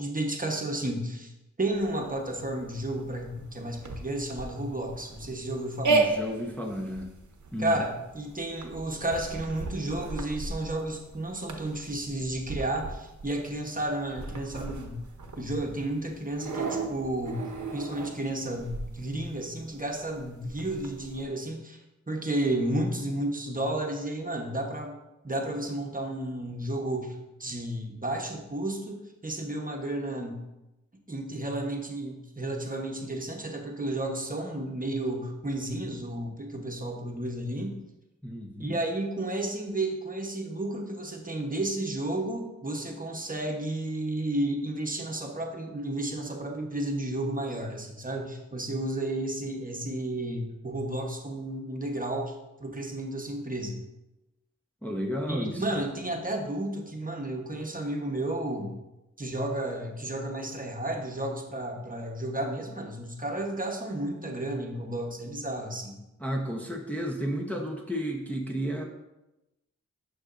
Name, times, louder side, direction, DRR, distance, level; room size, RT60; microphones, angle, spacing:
voice 1, 0.0-1.3 1.6-6.0 7.6-15.0 15.4-17.4 17.7-21.8 22.1-24.9 25.2-30.4 31.1-37.8 38.6-52.3 52.6-53.8 55.3-58.7 59.2-66.0, right 1 dB, 30° right, 1 dB, 1.0 m, -32 dB
sound 1, 1.7-21.2, right 3 dB, 80° right, 0.8 m, -35 dB
voice 2, 5.9-7.1 7.5-7.8 38.2-38.7 54.8-55.8 66.2-68.8, equal, 5° left, -1 dB, 0.8 m, -32 dB
9.5 x 6.3 x 2.5 m, 0.95 s
wide cardioid pair, 95°, 29 cm